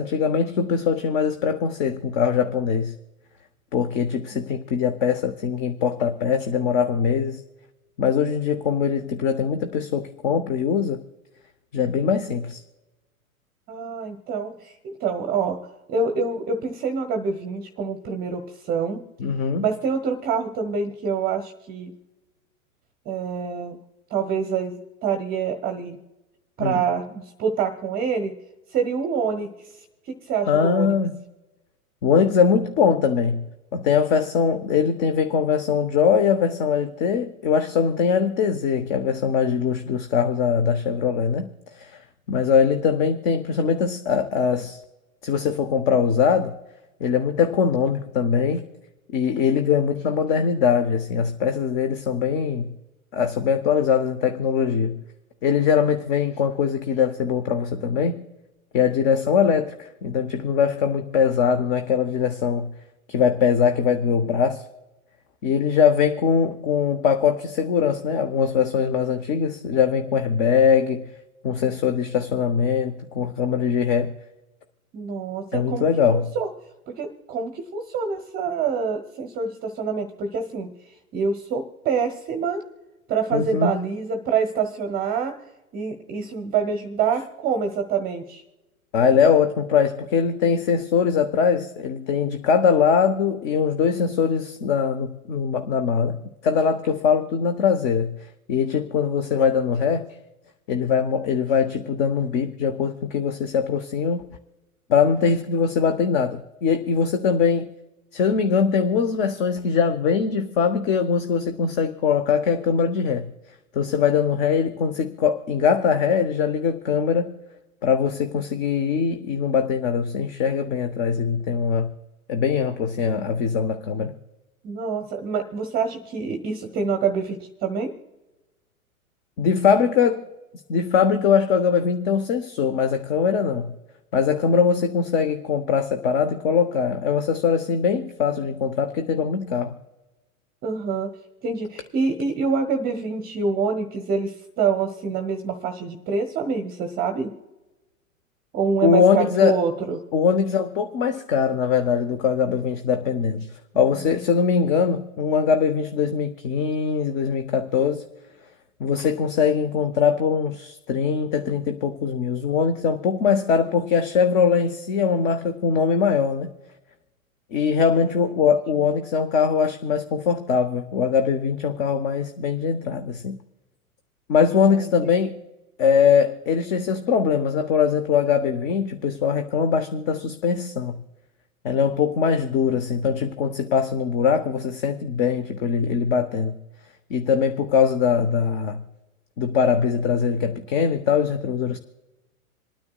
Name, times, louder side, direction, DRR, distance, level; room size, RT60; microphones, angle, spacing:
voice 1, 0.0-2.9 3.7-7.4 8.0-11.0 11.7-12.6 19.2-19.7 26.6-26.8 30.5-31.2 32.0-41.5 41.8-42.0 42.3-44.8 45.2-46.5 47.0-48.6 49.1-52.7 53.1-55.0 55.4-58.2 58.7-59.7 60.0-62.7 63.1-64.6 65.4-71.1 71.4-74.1 75.5-76.3 83.3-83.9 88.9-98.2 98.5-100.1 100.7-104.2 104.9-107.7 108.1-113.3 113.7-117.3 117.8-121.9 122.3-124.1 129.4-130.2 130.7-133.7 134.1-139.8 148.8-149.6 150.1-153.5 153.7-158.0 158.8-166.5 167.5-173.4 174.3-175.3 175.8-181.0 181.6-186.6 187.1-188.8 189.4-191.8, left 6 dB, 40° left, 8 dB, 0.8 m, -22 dB
voice 2, 13.7-15.6 15.9-19.0 19.6-21.9 23.1-23.8 24.1-26.0 26.6-28.3 28.7-29.5 30.1-30.9 74.9-75.9 76.1-76.5 76.9-80.7 81.1-82.6 83.1-85.3 85.7-88.4 124.6-127.9 140.6-141.1 141.4-147.3 148.5-150.0 153.9-154.1 154.5-154.8 168.0-168.3 174.6-175.2, right 5 dB, 20° right, 6 dB, 0.7 m, -26 dB
27.0 x 9.5 x 2.3 m, 1.1 s
hypercardioid pair, 115°, 44 cm